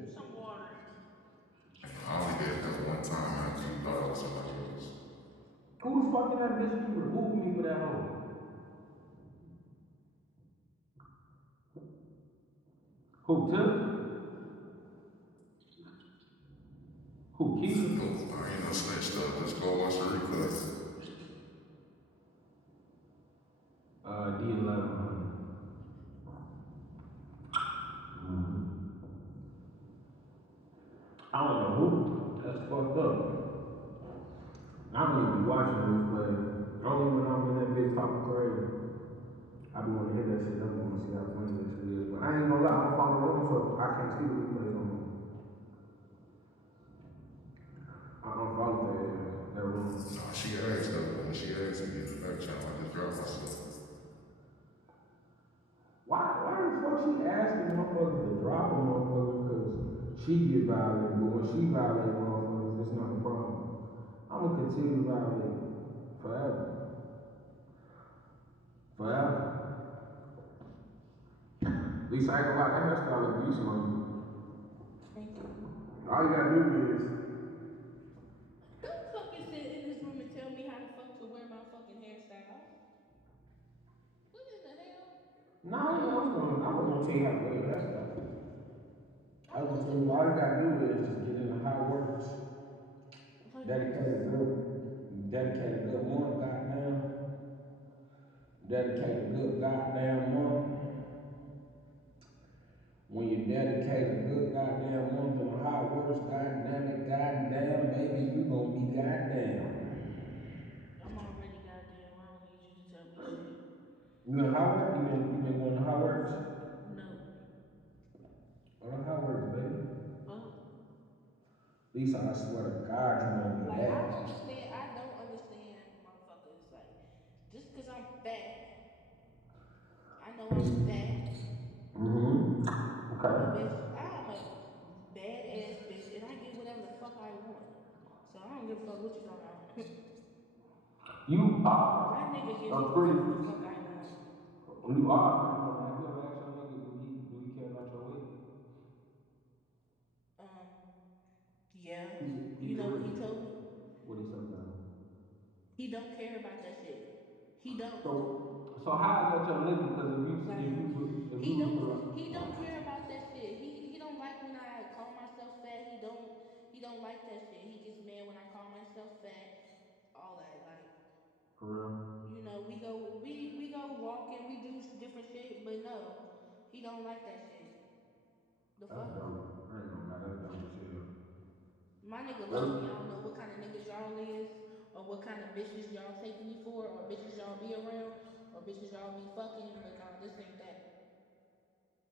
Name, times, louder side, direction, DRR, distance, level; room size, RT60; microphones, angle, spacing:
voice 1, 0.1-0.8 42.7-42.8 47.1-47.2 75.1-75.5 78.8-82.7 84.3-85.1 89.5-90.2 93.4-94.4 111.0-113.6 116.1-116.5 116.8-117.2 120.3-120.5 123.6-126.9 127.5-128.7 130.2-131.1 133.4-133.7 133.9-134.5 135.0-137.7 138.3-139.9 142.0-144.2 150.4-150.8 151.7-152.2 152.6-153.5 155.8-157.1 157.6-158.1 160.4-169.7 170.1-170.9 172.2-176.2 176.7-177.7 178.8-179.2 182.0-190.7, equal, 5° left, -4 dB, 1.3 m, -46 dB
voice 2, 1.8-4.9 17.9-20.6 50.0-53.6, left 1 dB, 80° left, -3 dB, 2.6 m, -35 dB
voice 3, 5.8-8.0 13.2-13.9 15.8-15.9 16.4-17.1 17.3-18.0 21.0-21.3 24.0-25.3 25.7-29.5 29.8-30.0 30.7-45.1 46.9-50.3 56.1-63.6 64.3-65.5 66.2-66.8 67.9-68.1 69.0-69.6 70.6-70.7 71.6-74.0 75.0-75.1 75.3-77.1 85.6-88.1 89.5-92.3 93.6-94.6 95.1-97.0 98.6-101.0 103.1-110.8 111.0-111.1 113.2-113.4 114.2-116.4 118.8-119.9 121.9-124.0 130.0-130.2 130.5-130.9 131.9-132.7 133.1-133.5 141.0-142.1 142.7-143.2 144.6-148.2 152.2-152.3 152.6-153.0 154.1-154.7 158.0-158.2 158.9-162.0 162.3-162.6 171.6-171.9 178.9-179.3 179.7-181.0 182.5-182.7, right 1 dB, 30° right, -4 dB, 2.4 m, -32 dB
19.0 x 10.5 x 3.1 m, 2.7 s
head